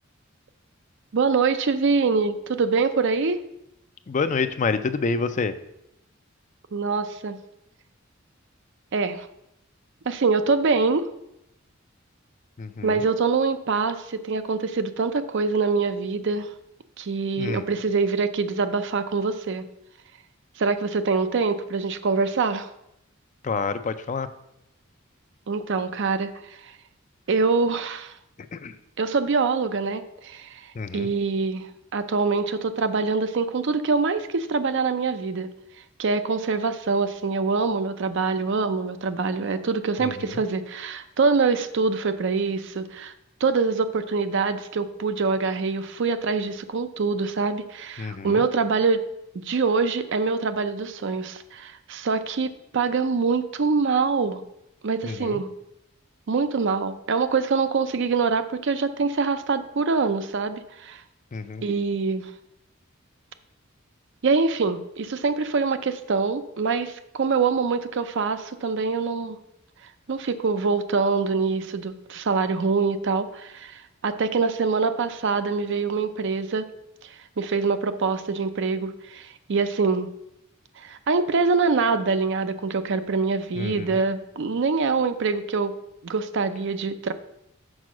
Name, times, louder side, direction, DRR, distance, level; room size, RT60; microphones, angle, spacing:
voice 1, 1.1-3.4 6.7-7.4 8.9-9.3 10.1-11.1 12.8-16.5 17.0-19.6 20.6-22.7 25.5-26.7 27.3-28.1 29.0-35.5 36.0-43.1 43.4-49.1 49.3-54.4 54.8-55.5 56.3-61.0 61.6-62.3 64.2-69.4 70.1-76.7 77.0-80.1 80.8-85.7 86.0-87.1, right 4 dB, 60° right, 10 dB, 0.5 m, -24 dB
voice 2, 4.1-5.5 12.6-13.0 17.4-17.6 23.4-24.3 28.5-28.7 30.8-31.1 40.0-40.4 48.0-48.3 55.0-55.4 61.3-61.6 83.6-84.0, left 4 dB, 35° left, 11 dB, 0.4 m, -28 dB
6.3 x 4.6 x 6.1 m, 0.82 s
head